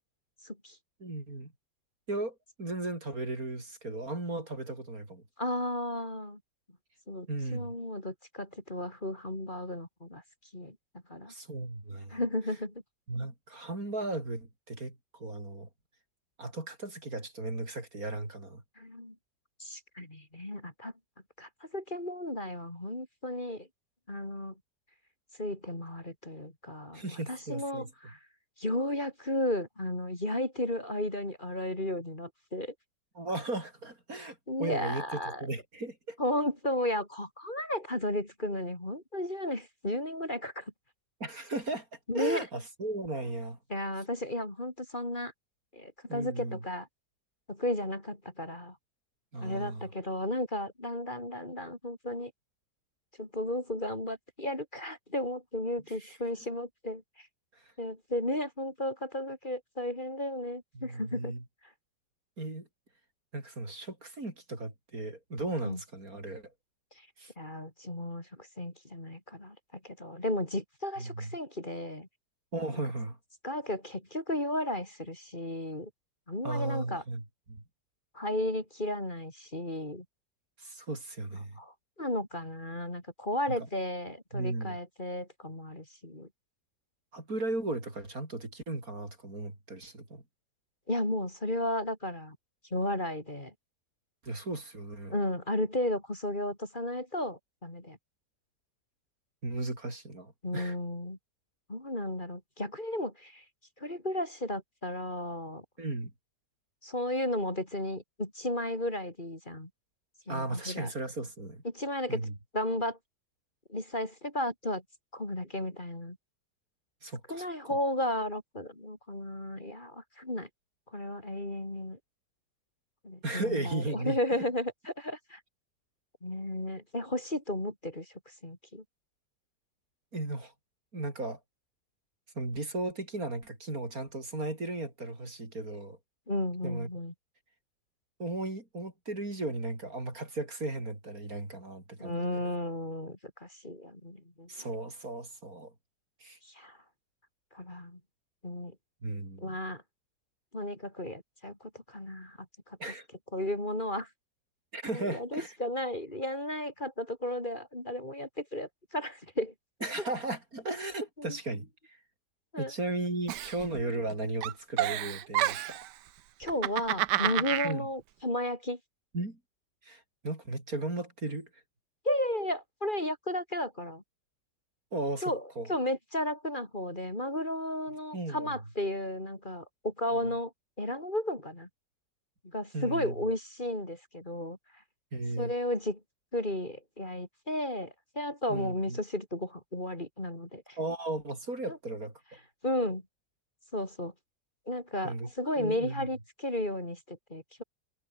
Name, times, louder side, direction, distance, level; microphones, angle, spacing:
voice 1, 0.4-0.8 5.4-6.4 7.1-10.2 10.5-10.8 11.1-11.3 12.1-12.8 18.8-19.1 19.6-20.9 21.4-23.7 24.1-24.5 25.4-28.2 28.6-32.7 34.5-35.4 36.2-40.7 42.1-42.5 43.7-45.3 45.7-46.9 47.5-48.8 49.4-52.3 53.2-57.3 57.8-61.3 65.6-65.8 67.4-69.6 69.8-72.1 72.7-72.8 73.4-75.9 76.3-77.0 78.1-80.0 81.6-86.3 90.9-92.4 92.7-93.5 95.1-98.0 100.4-101.2 101.7-103.4 103.8-105.6 106.8-109.7 110.3-110.9 111.6-112.3 112.5-113.0 113.7-114.8 115.1-116.2 117.3-120.5 120.9-122.0 123.0-125.4 126.2-128.8 136.3-137.1 142.0-144.7 146.4-146.8 147.5-148.0 148.4-148.7 149.4-149.8 150.5-152.8 153.3-154.1 154.9-159.5 161.2-161.4 162.5-162.7 166.4-168.8 172.0-174.0 175.2-180.5 180.8-181.7 182.4-184.6 185.4-186.0 186.3-190.8 192.6-193.0 193.7-194.1 194.7-197.6, left 1 dB, 25° left, 4.4 m, -34 dB
voice 2, 1.0-1.5 2.1-5.2 7.3-7.8 11.3-12.2 13.1-15.7 16.4-18.6 26.9-27.9 33.2-36.2 41.2-41.9 42.1-43.6 46.1-46.6 49.3-49.9 56.0-56.1 60.7-61.4 62.4-62.7 63.3-66.5 67.2-67.3 71.0-71.4 72.5-73.2 76.4-77.6 80.6-81.6 83.5-83.6 84.3-84.8 87.1-90.2 94.2-95.2 99.4-100.8 105.8-106.1 110.3-111.6 112.1-112.3 117.0-117.8 123.2-124.4 130.1-130.5 130.9-131.4 132.4-136.0 136.6-136.9 138.2-142.4 144.5-145.7 146.2-146.4 149.0-149.6 152.8-153.1 154.7-155.6 159.8-162.0 162.6-165.8 167.6-167.9 169.1-169.4 169.8-171.5 174.9-175.7 178.1-178.5 180.1-180.3 182.7-183.1 185.1-185.5 188.5-189.0 190.8-192.1 195.0-195.3 195.6-196.1, right 2 dB, 55° right, 6.2 m, -36 dB
Giggle, 163.3-164.1 164.4-165.9 166.4-167.7, right 13 dB, 80° right, 1.3 m, -29 dB
omnidirectional pair, 1.9 m